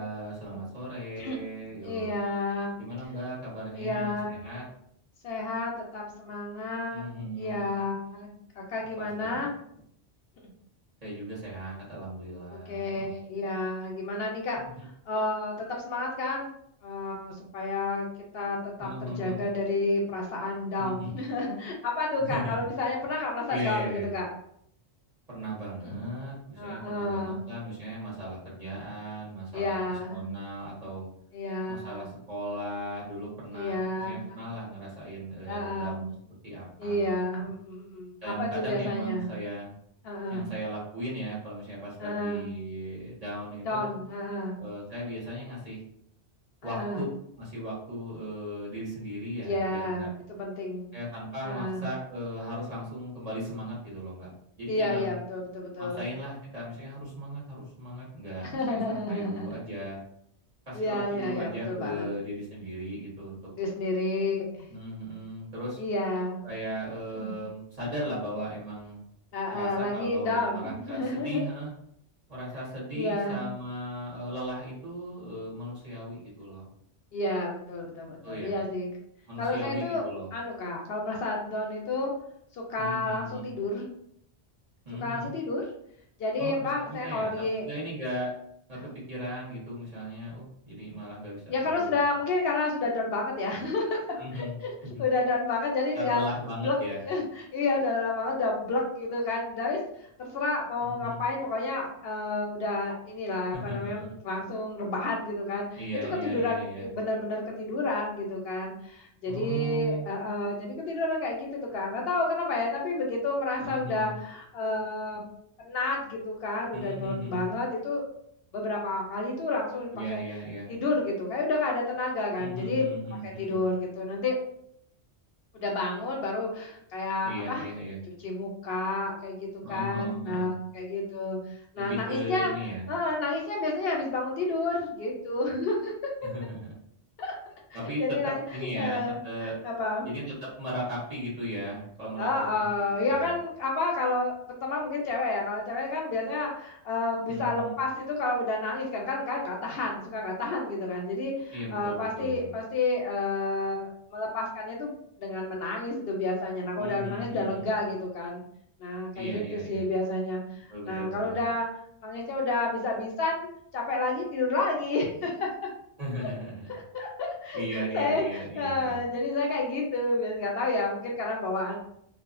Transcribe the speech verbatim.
selamat sore, Iya, yuk. Gimana Mbak kabarnya? iya, Sehat? sehat, tetap semangat. Iya, Mhm. kakak gimana? Pasti. Saya juga sehat, Oke, alhamdulillah. iya, gimana nih Kak? Mhm. Eh, tetap semangat kan? Eh, supaya kita tetap Mhm terjaga mhm. dari perasaan down. Mhm. Apa tuh Kak? Kalau misalnya pernah nggak merasa Iya down iya gitu iya. Kak? Pernah banget, misalnya pernah banget Heeh, lah, misalnya masalah kerjaan, masalah iya, personal, atau masalah iya, sekolah, dulu pernah iya, misalnya pernah lah ngerasain, eee, heeh, down seperti apa iya, gitu. mm, mm, mm. Apa Dan tuh kadang yang biasanya? memang saya Heeh, yang saya lakuin ya kalau misalnya pas lagi heeh. down itu, Down, heeh, eee, saya biasanya ngasih waktu heeh, ngasih waktu, eee, diri sendiri ya, iya biar nggak itu penting, kayak tanpa heeh, maksa, eee, harus langsung kembali semangat gitu loh, Mbak. Jadi iya iya jangan betul betul betul, maksain lah kita misalnya harus semangat harus semangat, enggak, misalnya santai dulu aja, kasih iya waktu iya dulu iya aja betul ke banget, diri sendiri gitu untuk diri sendiri, mhm mhm, terus iya, kayak, mmm, sadarlah bahwa emang heeh, merasa lagi kalau down, merasa sedih heeh, merasa sedih iya sama, eee, lelah itu, eee, manusiawi gitu loh. iya betul betul betul, Oh ya, iya sih. Kalau saya manusiawi itu gitu loh. anu Kak, kalau merasa down itu suka Mhm mhm langsung mhm. tidur suka Mhm. langsung tidur, jadi Oh, memang misalnya saya kalau kayak nggak di nggak ini, nggak nggak kepikiran gitu misalnya, uh, jadi malah nggak bisa ya kalau tidur. sudah mungkin karena sudah down banget ya. Mhm. Udah down banget jadi Udah ya lelah banget blek, ya. iya udah lelah banget, udah blek gitu kan. Terus terserah mau Mhm. ngapain pokoknya, eee, udah inilah apa namanya, langsung rebahan gitu kan. Iya Itu iya iya ketiduran, iya. bener-bener ketiduran gitu kan. Jadi Oh. heeh, jadi ketiduran kayak gitu tuh Kak, nggak tahu kenapa ya, tapi begitu merasa Mhm udah, mhm. eee, penat gitu kan, udah Mhm down mhm mhm. banget itu beberapa kali tuh langsung Iya pakai iya iya. tidur gitu, kayak udah nggak ada tenaga kan, Mhm jadi mhm mhm pakai mhm. tidur gitu. Nanti udah bangun baru kayak Iya apa, iya iya. cuci muka kayak gitu Heeh kan. heeh heeh. Nah, kayak gitu. Nah, Lebih ke nangisnya ini ya. heeh, nangisnya biasanya habis bangun tidur, gitu. Tapi Jadi tetap nang ini ya, heeh, tetep apa? jadi tetep meratapi gitu ya, kalau melakukan Heeh, itu iya ya. kan apa, kalau terutama mungkin cewek ya, kalau cewek kan biasanya, eee, bisa Mhm. lepas itu kalau udah nangis kan kan kan nggak tahan, suka nggak tahan gitu kan. Jadi, Iya eee, betul pasti betul. pasti, eee, melepaskannya itu dengan menangis itu biasanya. Nah, kalau udah Mhm nangis udah mhm. lega gitu kan. Nah, kayak Iya gitu iya sih iya. biasanya. Betul betul Nah, kalau betul. udah nangisnya udah habis-habisan, capek lagi, tidur lagi. Iya iya Saya iya iya iya. heeh, jadi saya kayak gitu, biar nggak tahu ya mungkin karena bawaan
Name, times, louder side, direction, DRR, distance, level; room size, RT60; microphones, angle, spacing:
voice 1, 0.0-2.2 2.8-4.6 6.9-7.8 9.0-9.5 11.0-13.1 14.6-14.7 18.8-19.4 20.8-21.1 22.2-22.7 23.5-24.1 25.3-31.1 31.7-36.1 36.4-37.5 38.2-39.7 40.3-43.9 44.6-45.8 46.6-47.1 47.4-50.1 50.9-54.3 54.6-55.2 55.8-60.0 60.7-63.4 64.7-65.8 66.4-69.0 69.5-71.7 72.3-76.7 78.2-78.6 79.3-80.3 82.8-83.5 84.8-85.3 86.4-87.3 87.6-88.3 88.7-92.0 94.2-94.6 94.9-95.0 95.9-97.0 100.8-101.2 103.5-104.1 105.8-106.9 109.3-110.0 113.6-114.1 116.7-117.5 119.9-120.7 122.4-123.6 127.2-128.0 129.6-130.5 131.8-132.9 136.2-136.7 137.7-139.5 140.0-142.7 143.0-143.3 147.3-147.7 151.5-152.4 156.8-157.7 159.1-159.9 160.7-161.4 166.0-166.7 167.5-169.0, equal, 35° right, -9 dB, 1.2 m, -37 dB
voice 2, 1.8-2.8 3.8-4.6 5.2-7.0 7.4-9.5 10.4-10.5 12.5-14.6 15.1-16.5 16.8-18.1 18.3-24.3 25.8-26.0 26.6-27.4 29.5-30.2 31.3-32.1 33.5-34.1 35.5-36.0 36.8-39.3 40.0-40.4 42.0-42.4 43.7-44.6 46.6-47.0 49.4-50.9 51.4-51.9 54.7-56.0 58.5-59.6 60.7-62.1 63.6-64.7 65.8-66.4 67.1-67.3 69.3-71.4 72.9-73.4 77.1-78.9 79.4-80.0 80.3-82.1 82.5-83.9 85.0-85.7 86.2-87.7 91.5-94.0 94.3-94.7 95.0-96.2 96.6-96.7 97.0-105.8 106.1-115.2 115.6-118.0 118.5-120.2 120.7-122.9 123.2-124.3 125.5-127.7 128.2-132.5 132.9-135.9 137.2-137.3 137.8-138.4 138.8-140.1 142.2-154.9 155.2-158.4 158.8-161.7 162.0-163.5 163.7-165.3 166.2-166.3 166.7-171.8, left 2 dB, 65° left, 0 dB, 0.7 m, -30 dB
2.7 x 2.3 x 2.4 m, 0.70 s
omnidirectional pair, 1.1 m